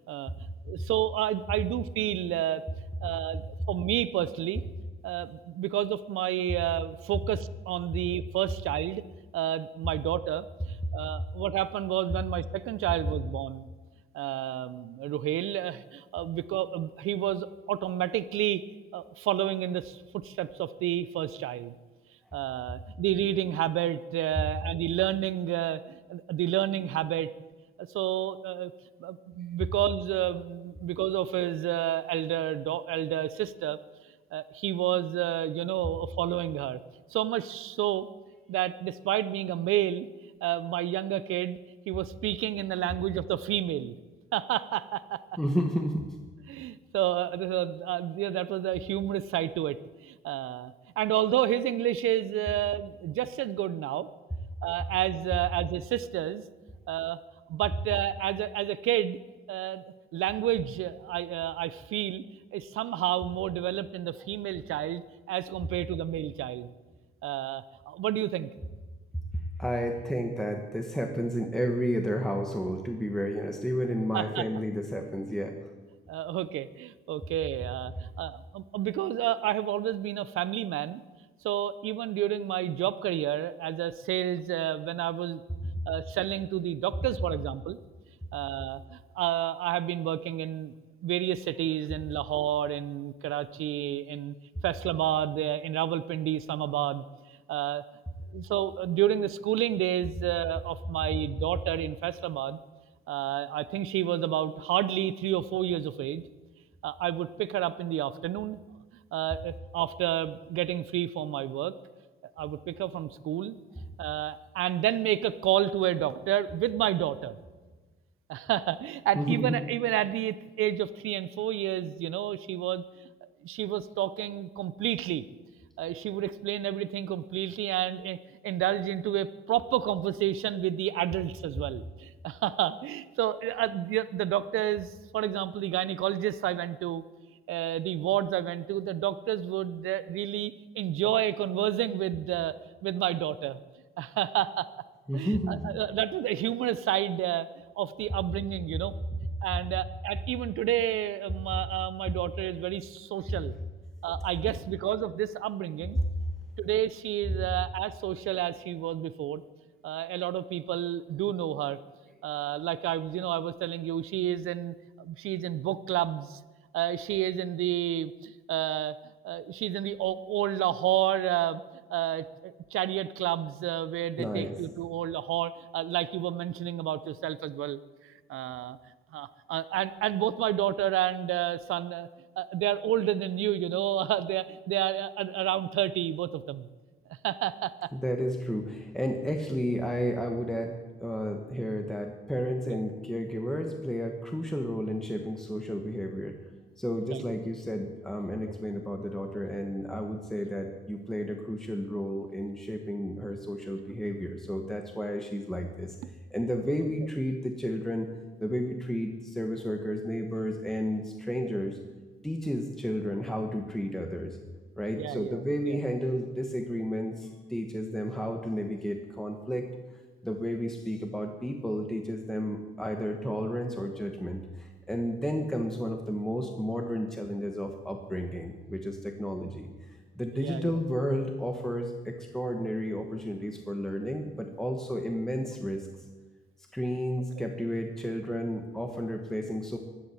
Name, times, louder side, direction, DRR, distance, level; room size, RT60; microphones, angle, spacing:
voice 1, 0.7-2.6 3.0-4.6 5.0-9.0 9.3-13.7 14.1-18.6 18.9-21.7 22.3-27.3 27.8-28.7 29.0-33.8 34.3-36.8 37.1-38.1 38.5-40.1 40.4-41.6 41.9-43.9 44.3-45.2 46.5-54.1 54.6-56.4 56.9-57.2 57.5-59.2 59.5-59.8 60.1-62.2 62.5-66.7 67.2-68.5 74.1-74.5 76.1-81.0 81.4-85.4 85.9-87.8 88.3-90.7 91.0-94.3 94.6-97.0 97.5-97.8 98.3-102.6 103.1-106.2 106.8-108.6 109.1-111.7 112.4-113.6 114.0-117.4 118.3-122.8 123.4-125.2 125.8-128.2 128.4-137.0 137.5-143.6 144.0-144.7 145.1-147.5 147.8-148.9 149.4-153.6 154.0-156.0 156.6-159.4 159.8-161.8 162.2-166.4 166.7-169.0 169.2-171.6 171.9-177.8 178.3-178.8 179.1-182.1 182.4-186.7 187.2-187.9 192.7-192.8 197.1-197.2 198.5-198.6 214.9-215.8 230.3-230.8, right 12 dB, 90° right, 17 dB, 0.7 m, -30 dB
voice 2, 45.4-46.1 69.3-75.6 119.1-119.6 145.1-145.7 156.0-156.1 174.2-174.5 187.9-196.4 196.8-206.0 206.3-208.1 208.4-211.8 212.2-214.4 214.8-219.7 220.2-235.9 236.7-239.8, equal, ahead, 3 dB, 1.2 m, -32 dB
16.0 x 11.5 x 7.1 m, 1.3 s
cardioid pair, 150°, 21 cm